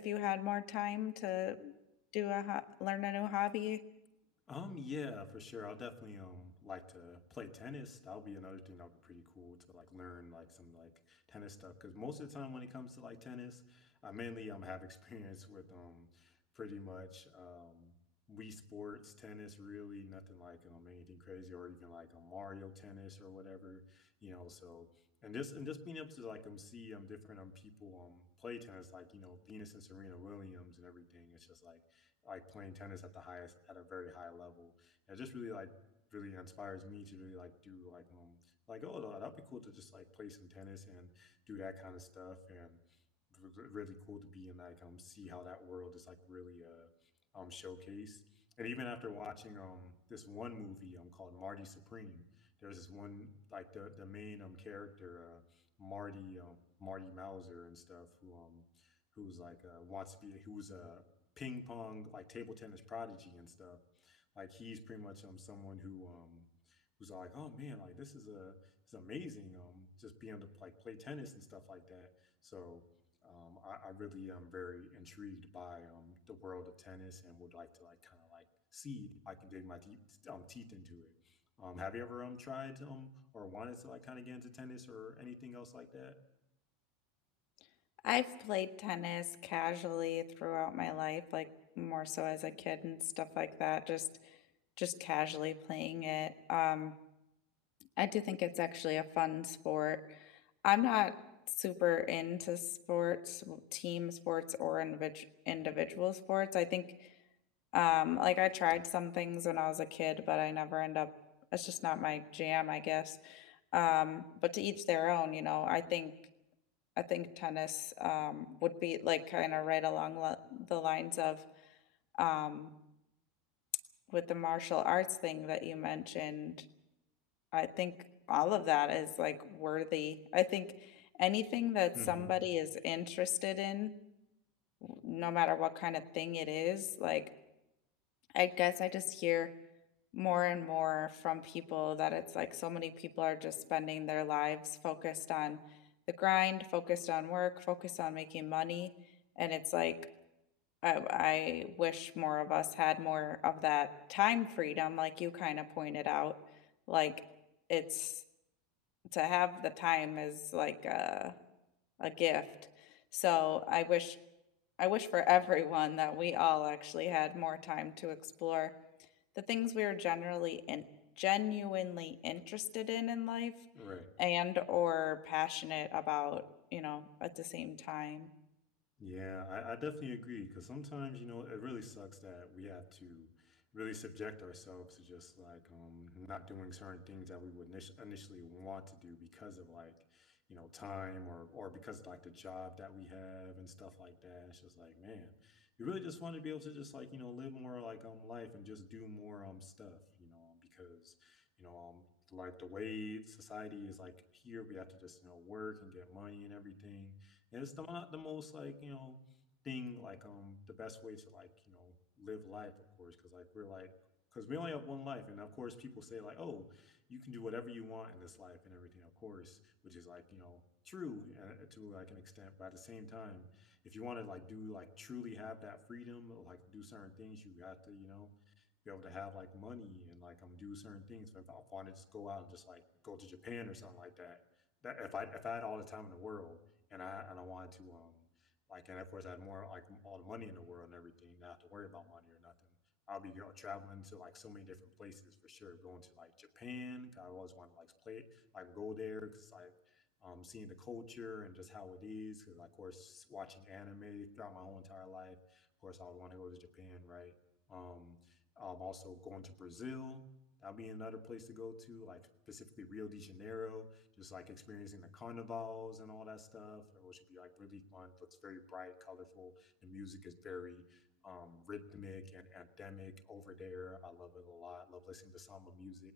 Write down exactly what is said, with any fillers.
if you had more time to do a ho learn a new hobby? Um, yeah, for sure. I'll definitely um like to play tennis. That'll be another thing that'll be pretty cool to like learn like some like tennis stuff. Because most of the time when it comes to like tennis, I mainly um have experience with um pretty much um Wii Sports tennis, really nothing like um anything crazy or even like a Mario tennis or whatever, you know. So and just and just being able to like um see um different um people um play tennis, like you know Venus and Serena Williams and everything. It's just like like playing tennis at the highest at a very high level. And it just really like really inspires me to really like do like um like oh that'd be cool to just like play some tennis and do that kind of stuff and r- really cool to be in like um see how that world is like really uh um showcased. And even after watching um this one movie um called Marty Supreme, there's this one like the the main um character uh Marty um Marty Mauser and stuff who um who's like uh wants to be who's a ping pong like table tennis prodigy and stuff. Like he's pretty much um someone who um who's like, oh man, like this is a it's amazing um just being able to like play tennis and stuff like that. So um I, I really am very intrigued by um the world of tennis and would like to like kind of like see if I can dig my teeth um, teeth into it. Um have you ever um tried um or wanted to like kind of get into tennis or anything else like that? I've played tennis casually throughout my life, like more so as a kid and stuff like that, just just casually playing it. Um, I do think it's actually a fun sport. I'm not super into sports, team sports or individ- individual sports. I think um, like I tried some things when I was a kid, but I never end up. It's just not my jam, I guess. Um, but to each their own, you know. I think I think tennis um, would be like kind of right along li- the lines of um, with the martial arts thing that you mentioned. I think all of that is like worthy. I think anything that Hmm. somebody is interested in, no matter what kind of thing it is, like I guess I just hear more and more from people that it's like so many people are just spending their lives focused on the grind, focused on work, focused on making money. And it's like, I, I wish more of us had more of that time freedom, like you kind of pointed out. Like, it's to have the time is like a, a gift. So I wish I wish for everyone that we all actually had more time to explore the things we are generally in, genuinely interested in in life Right. and or passionate about, you know, at the same time. Yeah, I, I definitely agree because sometimes, you know, it really sucks that we have to really subject ourselves to just like um not doing certain things that we would init- initially want to do because of like, you know, time or or because of like the job that we have and stuff like that. It's just like, man, you really just want to be able to just like, you know, live more like um life and just do more um stuff, you know, because you know, um, like the way society is like here, we have to just, you know, work and get money and everything. And it's the, not the most like, you know, thing like um the best way to like, you know, live life, of course, because like we're like because we only have one life. And of course people say like, oh, you can do whatever you want in this life and everything, of course, which is like, you know, true uh, to like an extent. But at the same time, if you want to like do like truly have that freedom, like do certain things, you have to, you know, be able to have like money and like um do certain things. If I wanted to just go out and just like go to Japan or something like that, that if I if I had all the time in the world and I and I wanted to um like and of course I had more like all the money in the world and everything, not have to worry about money or nothing. I'll be go, traveling to like so many different places for sure. Going to like Japan, 'cause I always want to like play like go there because like um, seeing the culture and just how it is. Because of course watching anime throughout my whole entire life, of course I would want to go to Japan, right? Um, um, Also going to Brazil, that'll be another place to go to, like specifically Rio de Janeiro, just like experiencing the carnivals and all that stuff, which would be like really fun. Looks very bright, colorful. The music is very um, rhythmic and anthemic over there. I love it a lot. Love listening to samba music.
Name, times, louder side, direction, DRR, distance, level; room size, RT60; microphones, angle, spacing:
voice 1, 0.0-1.7 2.1-3.8 88.0-91.5 91.8-94.1 94.8-96.9 98.0-100.3 100.6-101.1 101.6-102.6 102.9-107.1 107.7-111.1 111.5-116.1 117.0-121.4 122.2-122.7 124.1-126.5 127.5-127.9 128.3-133.9 134.8-137.2 138.3-139.5 140.1-145.6 146.2-148.9 149.4-150.0 150.8-156.3 156.9-157.1 157.7-158.2 159.1-161.3 162.0-162.5 163.1-164.2 164.8-168.7 169.4-170.8 171.2-173.5 174.2-176.4 176.7-178.3, left 14 dB, 55° left, 9 dB, 1.5 m, -34 dB
voice 2, 4.5-17.9 18.3-24.9 25.2-35.7 36.1-38.4 38.7-43.0 43.3-61.0 61.4-72.8 73.2-78.5 78.7-86.2 131.9-132.3 173.7-174.1 179.0-209.2 209.6-213.9 214.3-228.3 228.6-234.4 234.8-236.6 236.9-238.3 238.7-242.5 243.1-257.4 257.7-260.2 260.6-276.1, left 4 dB, 25° left, 5 dB, 2.2 m, -49 dB
19.0 x 19.0 x 8.2 m, 0.84 s
supercardioid pair, 130°, 0 cm